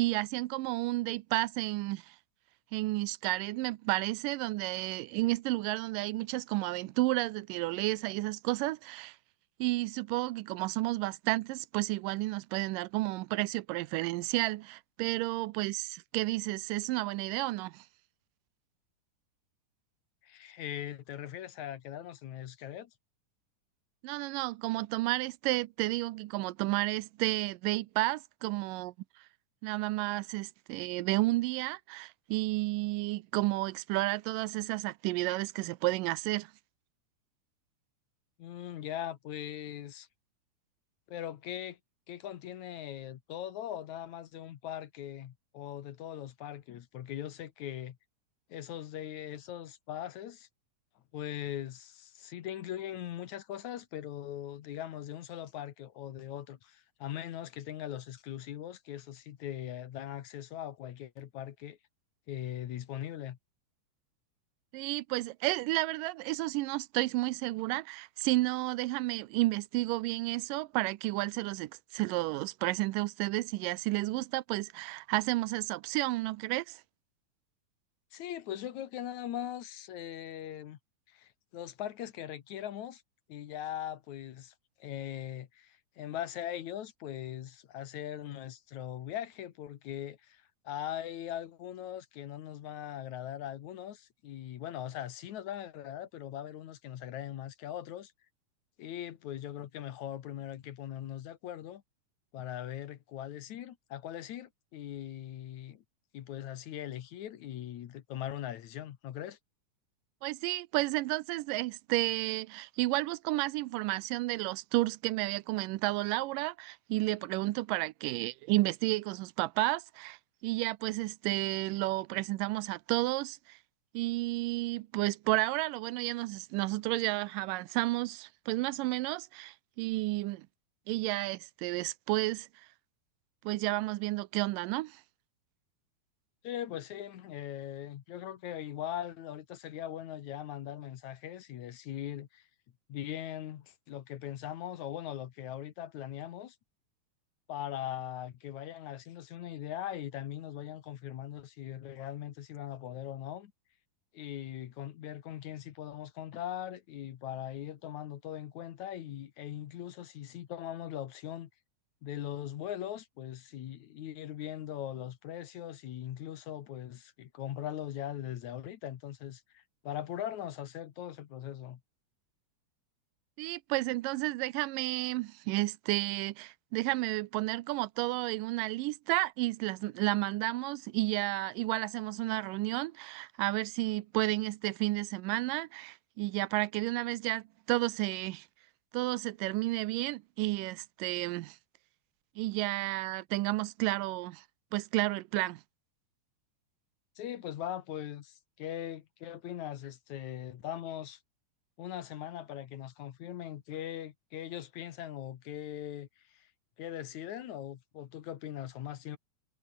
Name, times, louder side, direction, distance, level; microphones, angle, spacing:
voice 1, 0.0-2.2 2.7-9.2 9.6-17.8 24.0-28.9 29.6-36.5 64.7-76.8 110.2-120.2 120.4-123.6 123.9-130.5 130.9-132.5 133.4-135.0 173.4-188.5 188.9-191.6 192.4-194.4 194.7-195.6, right 19 dB, 90° right, 2.3 m, -32 dB
voice 2, 20.2-22.9 38.4-40.1 41.1-41.8 42.1-48.0 48.5-50.5 51.1-61.8 62.3-63.4 78.1-80.8 81.1-83.0 83.3-84.5 84.8-98.1 98.8-101.8 102.3-105.8 106.1-109.4 136.4-142.4 142.9-146.6 147.5-153.5 154.1-161.5 162.0-171.8 197.2-201.2 201.8-206.5 206.8-209.2, left 11 dB, 65° left, 2.5 m, -40 dB
omnidirectional pair, 3.7 m